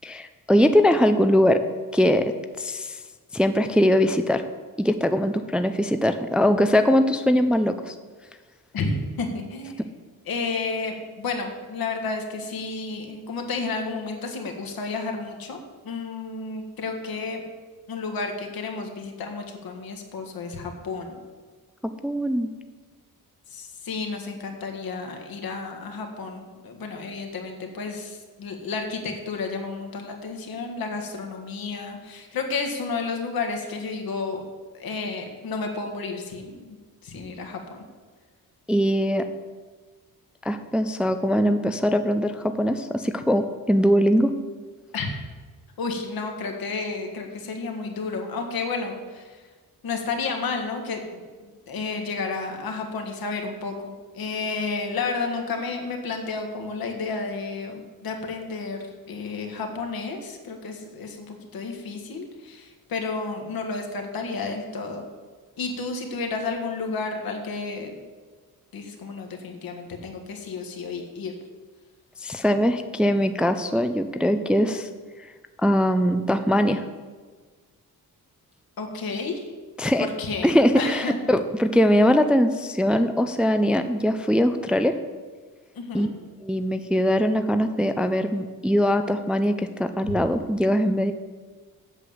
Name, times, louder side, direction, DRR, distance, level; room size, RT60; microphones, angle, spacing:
voice 1, 0.0-1.6 1.9-2.3 2.6-3.0 3.3-4.5 4.8-7.9 21.8-22.5 38.7-39.3 40.5-44.3 72.2-74.9 75.6-76.8 79.8-80.1 80.4-85.0 85.9-86.1 86.4-91.1, equal, 5° right, 9 dB, 0.3 m, -21 dB
voice 2, 8.7-9.9 10.3-17.4 17.9-21.2 23.5-34.4 34.7-37.8 44.9-45.1 45.8-49.4 49.8-65.1 65.6-68.0 68.7-71.3 78.8-79.5 80.0-80.5 80.8-81.2 85.7-86.1, left 4 dB, 80° left, 3 dB, 1.7 m, -31 dB
8.1 x 7.1 x 7.8 m, 1.4 s
wide cardioid pair, 170°, 36 cm